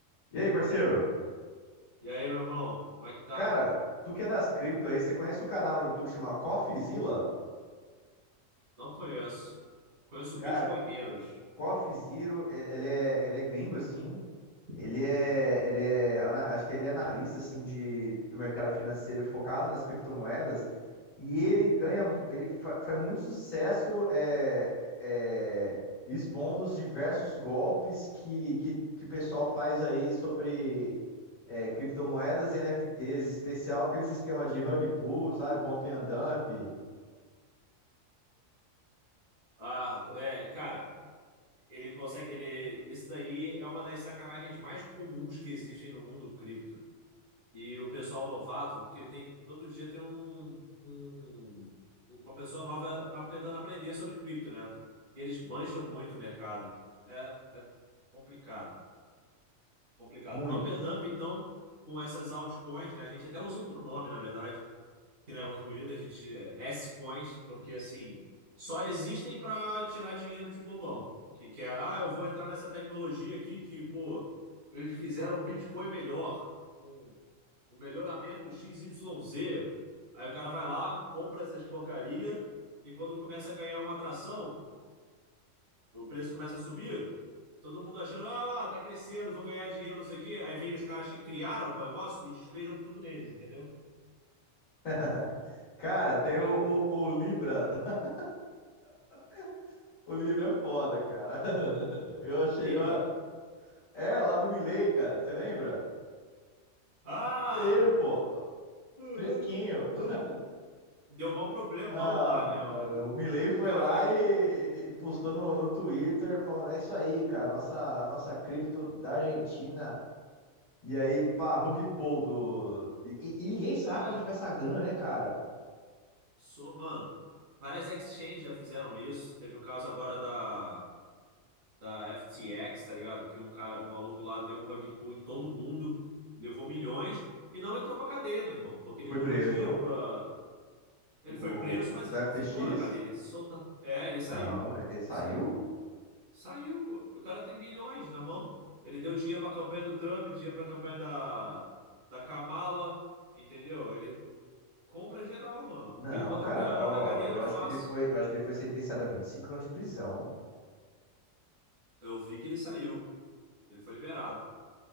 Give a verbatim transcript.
E aí, parceiro? E aí, meu irmão, como é que tá? Cara, tu que é das cripto aí, você conhece um canal no YouTube chamado CoffeeZilla? Não conheço. Conheço Cara, bitcoineiros. CoffeeZero, ele é, ele é gringo, assim. Ele é, ele é, ana- acho que ele é analista, assim, de, do mercado financeiro focado nas criptomoedas. E ele ganha, ele fa- faz muito sucesso é, é, expondo os diversos golpes que, que, que o pessoal faz aí sobre é, criptomoedas e N F Ts, em especial aquele esquema de rug pull, sabe, pump and dump. Ah, é, cara, ele consegue. Ele, isso daí é uma das sacanagens mais comuns que existem no mundo cripto. E o pessoal novato, porque tem, todo dia tem um, um- uma pessoa nova pra- tentando aprender sobre cripto, né? E eles manjam muito o mercado. É, é complicado. Complicado. Pump and Muito. dump, então, com essas altcoins, né? A gente até usa outro nome, na verdade, que não é muito bonito, a gente é S-coins, porque assim, só existem para tirar dinheiro de bobão. Que, que é, ah, eu vou entrar nessa tecnologia aqui que, pô, eles fizeram um Bitcoin melhor, um, um melhoramento X Y Z. Aí o cara vai lá, compra essas porcaria e quando começa a ganhar uma atração, o preço começa a subir, todo mundo achando, ah, tá crescendo, vou ganhar dinheiro, não sei o quê. Aí vem os caras que criaram o negócio e despejam tudo neles, entendeu? Cara, tem o, o, o Libra. O Libra é foda, cara. Eu achei uma... Libra. É, lá do Milley, cara, você lembra? Lembro, Ah! pô. Fresquinho. Deu bom problema lá, Ah, né? mano, o Milley foi Pior lá que. e, e postou no, no Twitter falando, é isso aí, cara, nossa, nossa cripto da Argentina. E aí, pá, rug pull do... E, e- e ninguém sabe onde vai essa grana, né, cara? Sou, mano. Várias exchanges já fizeram isso. Teve o caso agora da, da F T X, tá ligado? Que um cara, um maluco lá deu um rug pull em todo mundo, levou milhões e não entrou pra cadeia, meu irmão. Porque ele Foi deu dinheiro preso. pra. Ele foi preso, O, o mas ele não ficou na cadeia. F T X? Ele solta. É, ele saiu. Não, ele saiu. Saiu, pô. O cara tem milhões na mão. Ele deu dinheiro pra campanha do Trump, dinheiro pra campanha da, da Kamala, entendeu? Ele compra geral, mano. Ele Não, bota a cara, grana na ó, cadeia eu acho que ele fácil. foi, eu acho que ele foi sentenciado a vinte e cinco anos de prisão. Eu vi que ele saiu. Ele foi liberado.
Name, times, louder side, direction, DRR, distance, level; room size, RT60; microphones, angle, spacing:
voice 1, 0.3-1.1 3.3-3.7 4.0-7.2 10.4-10.7 11.6-14.2 14.8-20.6 21.2-25.8 26.1-28.7 29.1-30.9 31.5-36.7 60.3-60.6 94.8-95.3 95.8-98.3 99.3-99.5 100.1-103.0 103.9-105.8 107.5-108.5 109.2-110.2 111.9-120.0 120.8-125.3 139.1-139.8 141.3-141.8 142.1-142.8 144.3-145.5 156.0-160.3, equal, 75° left, -10 dB, 2.0 m, -32 dB
voice 2, 2.0-3.5 8.8-9.5 10.1-11.4 39.6-40.9 41.7-46.8 47.5-51.7 52.1-54.7 55.1-56.7 57.1-57.6 58.1-58.7 60.0-61.4 61.9-64.6 65.3-68.1 68.6-71.1 71.4-74.3 74.7-76.5 76.8-77.1 77.7-79.7 80.1-82.4 82.8-84.6 85.9-87.1 87.6-93.7 96.2-96.5 102.6-103.0 107.0-107.8 109.0-109.4 109.9-110.3 111.1-113.0 113.7-114.1 123.8-124.2 126.4-127.1 127.6-130.8 131.8-136.0 136.4-137.2 137.5-140.3 141.2-144.8 145.1-145.4 146.3-148.5 148.8-151.7 152.1-153.0 153.3-154.2 154.9-157.9 162.0-163.0 163.7-164.3, left 1 dB, 80° right, -11 dB, 1.5 m, -39 dB
4.8 x 2.2 x 2.4 m, 1.5 s
omnidirectional pair, 1.4 m